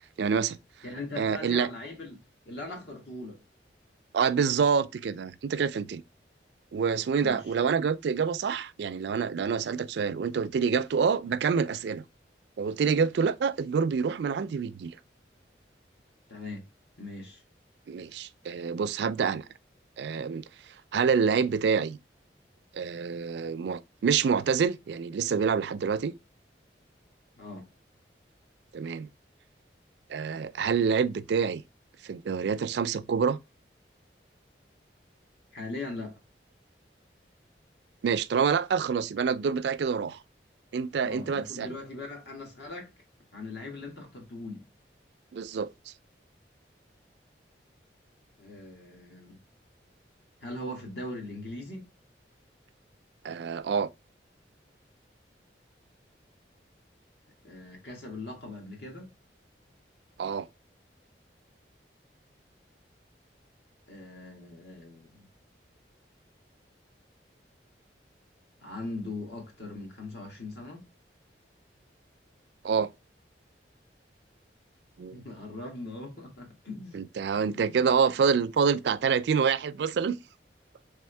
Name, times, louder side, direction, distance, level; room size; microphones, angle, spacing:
voice 1, 0.2-0.6 1.2-1.7 4.1-6.0 6.7-12.0 12.6-14.9 17.9-19.4 20.0-20.4 20.9-22.0 22.7-26.1 28.7-29.1 30.1-31.6 32.0-33.4 38.0-40.2 40.7-41.7 45.3-45.9 53.2-53.9 60.2-60.5 72.6-72.9 75.0-75.2 76.9-80.2, right 6 dB, 75° right, 0.3 m, -27 dB
voice 2, 0.8-2.2 2.4-3.4 7.2-7.4 16.3-16.7 17.0-17.4 27.4-27.7 35.5-36.2 41.0-42.9 43.3-44.7 48.4-49.4 50.4-51.9 57.4-59.1 63.9-65.2 68.6-70.8 75.1-77.0, left 2 dB, 70° left, 1.6 m, -40 dB
3.5 x 3.5 x 3.2 m
head